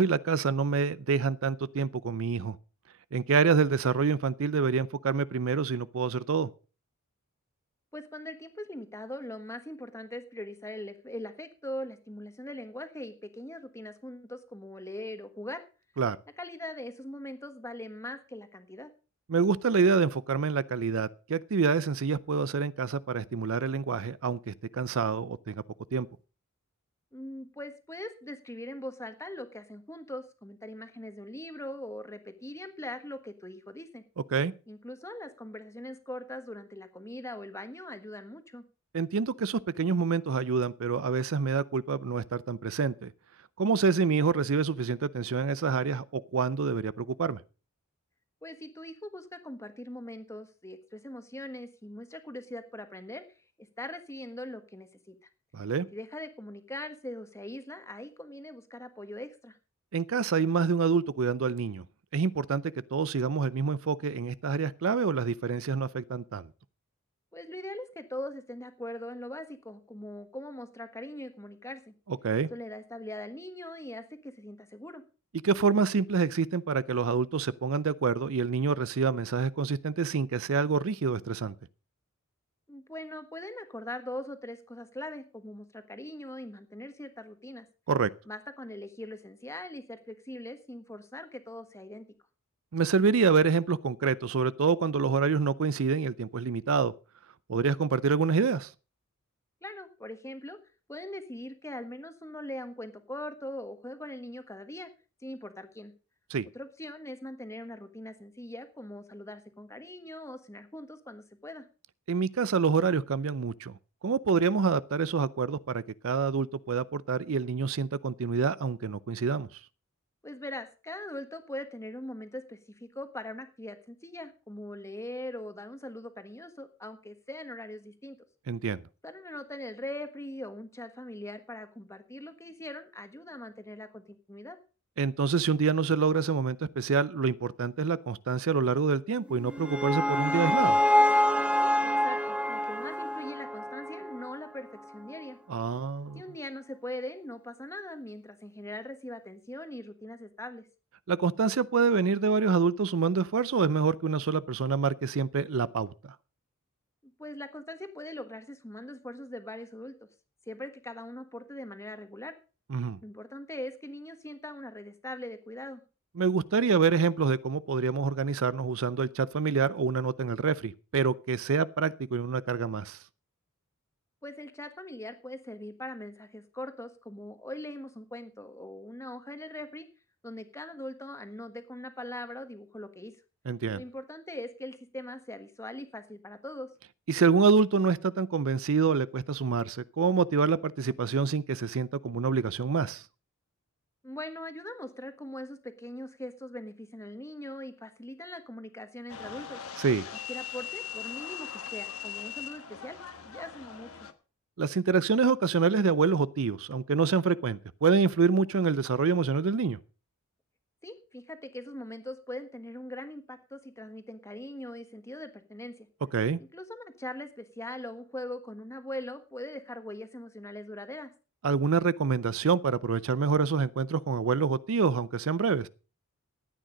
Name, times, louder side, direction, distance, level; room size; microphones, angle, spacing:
voice 1, 0.0-2.6 3.1-6.5 16.0-16.2 19.3-25.6 25.9-26.1 34.3-34.5 38.9-43.1 43.6-47.4 55.5-55.9 59.9-61.8 62.1-62.6 62.9-66.5 72.2-72.5 75.4-81.5 87.9-88.1 92.7-96.9 97.5-98.7 106.3-106.5 112.1-113.7 114.0-119.5 128.5-128.8 135.0-140.8 145.5-146.2 151.1-155.9 162.7-163.0 166.2-173.0 183.5-183.8 187.1-193.0 199.8-200.0 204.6-209.8 216.1-216.4 221.4-225.7, right 5 dB, 65° right, 0.5 m, -27 dB
voice 2, 7.9-15.6 16.4-18.9 27.1-34.0 34.7-38.6 48.4-53.2 53.8-55.1 55.9-59.6 67.3-71.9 72.5-75.0 82.7-87.7 88.3-92.1 99.6-100.6 100.9-104.9 105.2-105.9 106.5-111.6 120.2-128.2 129.0-134.6 141.6-144.7 144.9-145.4 146.1-150.7 157.0-159.9 160.5-162.3 163.0-165.8 174.2-179.9 180.2-183.1 183.7-186.7 194.0-199.6 200.3-203.0 203.2-203.9 210.8-215.9 216.4-221.1, left 1 dB, 15° left, 1.4 m, -41 dB
sound 1, 139.3-144.5, left 1 dB, 5° right, 0.7 m, -26 dB
sound 2, 199.1-204.1, left 10 dB, 75° left, 1.3 m, -40 dB
14.0 x 9.2 x 5.1 m
head